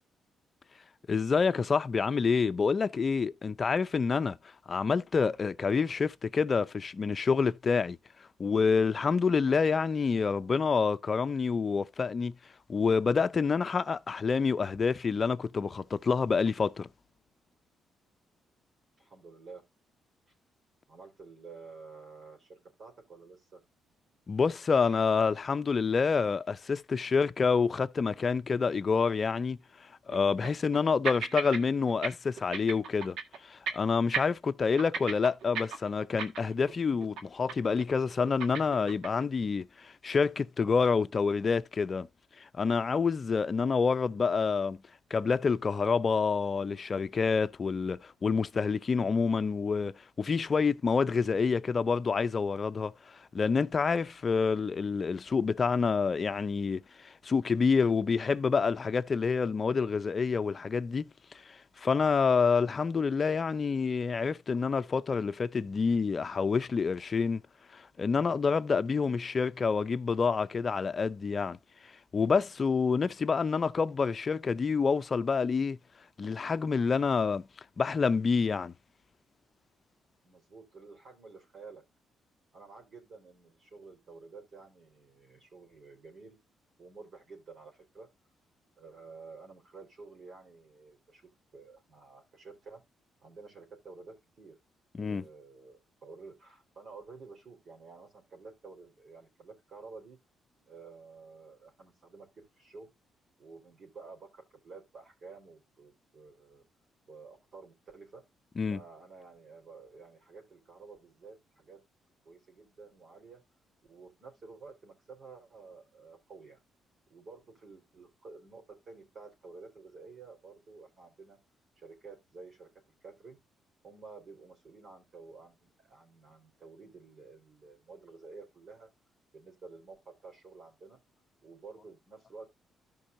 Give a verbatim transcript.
ازيك يا صاحبي؟ عامل ايه؟ بقولك ايه، انت عارف ان انا عملت كارير شيفت كده في الش- من الشغل بتاعي. والحمد لله يعني ربنا كرمني ووفقني، وبدأت ان انا احقق احلامي واهدافي اللي انا كنت بخطط لها بقالي فترة. الحمد لله. عملت ال- الشركة بتاعتك ولا لسه؟ بص، انا الحمد لله اسست الشركة وخدت مكان كده ايجار يعني، آه، بحيث ان انا اقدر اشتغل منه واسس عليه وكده. انا مش عارف كنت قايلك ولا لا، بس انا كان اهدافي وطموحاتي بقالي كذا سنة ان انا يبقى عندي شركة تجارة وتوريدات كده. انا عاوز ان انا اورد بقى كابلات الكهرباء للشركات وال... والمستهلكين عموما، و... وفي شوية مواد غذائية كده برضو عايز اوردها. لان انت عارف ال... ال... السوق بتاعنا يعني سوق كبير، وبيحب بقى الحاجات اللي هي المواد الغذائية والحاجات دي. فانا الحمد لله يعني عرفت ان انا الفترة اللي فاتت دي احوش لي قرشين ان انا اقدر ابدأ بيهم الشركة واجيب بضاعة كده على قد يعني. وبس، ونفسي بقى ان انا اكبر الشركة دي واوصل بقى لايه، للحجم اللي انا بحلم بيه يعني. مظبوط الحجم اللي في خيالك. انا معاك جدا ان الشغل التوريدات يعني شغل جميل ومربح جدا على فكرة. آه، انا من خلال شغلي يعني بشوف احنا كشركة عندنا شركات توريدات كتير. امم. آه، فأور- فانا اوريدي بشوف يعني يعني مثلا كابلات توريد يعني كابلات الكهرباء دي. آه، احنا بنستخدمها كتير في الشغل، وبنجيب بقى بكر كابلات باحجام وب- ب- باقطار مختلفه. امم. فانا يعني يعني حاجات الكهرباء بالذات حاجات كويسه جدا وعاليه، وفي نفس الوقت مكسبها آه، قوي يعني. وبرضه في الق- النقطه الثانيه بتاعه التوريدات الغذائيه، برضه احنا عندنا شركات زي شركات الكاترينج. هم بيبقوا مسؤولين عن تو... عن عن عن توريد ال- ال- المواد الغذائيه كلها بالنسبه للموقع بتاع الشغل عندنا. وبرضه في نفس الوقت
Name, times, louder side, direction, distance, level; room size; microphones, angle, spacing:
voice 1, 1.1-4.4 4.7-8.0 8.4-12.3 12.7-16.9 24.3-29.6 30.1-42.1 42.4-44.8 45.1-61.1 61.5-67.4 67.7-71.6 72.1-75.8 76.2-77.5 77.8-78.7 95.0-95.2 108.6-108.8, left 5 dB, 40° left, 0.6 m, -28 dB
voice 2, 19.0-19.6 20.9-23.6 80.2-81.8 82.5-86.4 86.8-88.1 88.8-91.2 91.5-92.8 93.2-94.5 95.0-100.2 100.7-102.9 103.4-106.6 107.0-108.2 108.7-111.8 112.2-113.4 113.8-116.6 117.1-121.4 121.8-122.7 123.0-123.4 123.8-128.9 129.3-131.0 131.4-132.5, right 4 dB, 50° right, 4.5 m, -51 dB
sound 1, 24.8-25.0 25.4-25.5 26.1-26.2 29.3-29.4 30.1-30.8 31.1-31.6 31.9-32.1 32.4-33.4 33.7-33.9 34.1-36.7 37.0-37.2 37.5-37.8 38.1-39.3, right 5 dB, 75° right, 1.6 m, -35 dB
13.5 x 5.4 x 2.7 m
cardioid pair, 90°, 0 cm